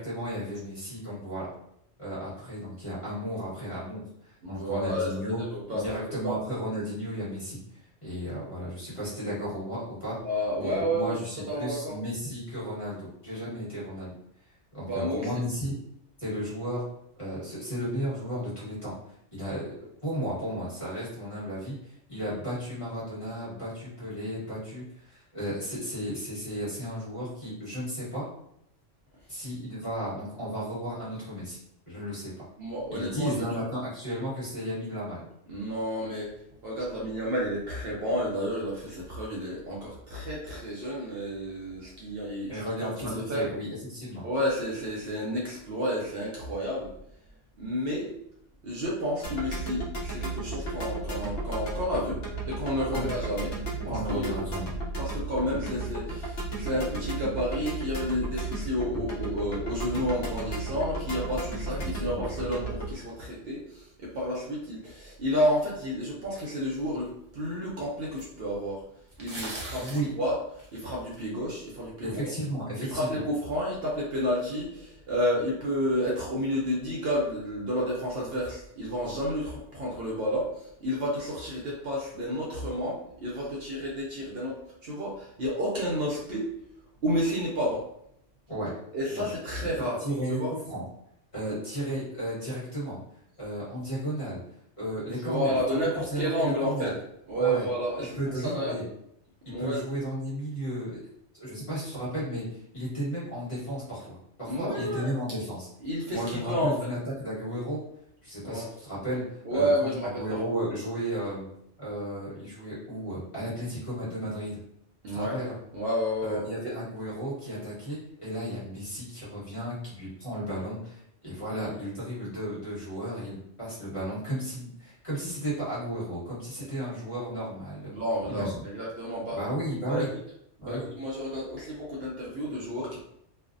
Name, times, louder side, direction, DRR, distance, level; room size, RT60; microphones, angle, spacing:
voice 1, 0.0-1.5 2.0-5.4 5.7-7.6 8.0-10.2 10.5-14.1 14.7-15.7 16.2-16.8 17.2-18.9 19.3-19.7 20.0-28.3 29.3-31.6 31.9-32.5 32.9-35.3 42.5-44.2 52.9-53.1 53.9-54.7 61.8-62.2 69.8-70.1 72.0-73.2 88.5-88.7 89.1-89.3 89.6-89.7 90.0-90.8 91.3-93.0 93.4-94.4 94.8-95.8 96.1-96.9 97.4-97.7 98.0-98.8 99.4-101.0 101.3-102.5 102.7-105.7 106.1-107.8 108.2-109.2 109.5-111.5 111.8-114.6 115.1-115.5 116.2-128.0 128.3-128.7 129.3-130.1 130.6-130.9, equal, 30° left, -9 dB, 1.1 m, -34 dB
voice 2, 4.4-5.1 5.5-6.3 10.2-12.0 14.8-15.3 32.6-33.6 35.5-36.3 36.6-43.4 44.2-46.9 47.6-48.1 48.6-53.6 53.8-54.3 55.0-68.8 69.2-70.4 70.7-72.2 72.8-86.6 87.0-87.8 88.9-90.0 90.3-90.5 95.2-96.9 97.3-98.8 99.5-99.8 104.5-105.1 105.8-106.9 108.4-108.7 109.4-110.4 115.0-115.4 115.7-116.4 127.9-129.4 129.9-130.1 130.6-133.1, equal, 65° right, -4 dB, 0.7 m, -31 dB
sound 1, 49.2-63.0, right 2 dB, 65° left, 0.9 m, -34 dB
sound 2, 67.1-67.2 68.2-68.3 69.1-70.1 70.6-71.2, right 1 dB, 35° right, 0.5 m, -39 dB
2.5 x 2.0 x 2.5 m, 0.74 s
omnidirectional pair, 1.2 m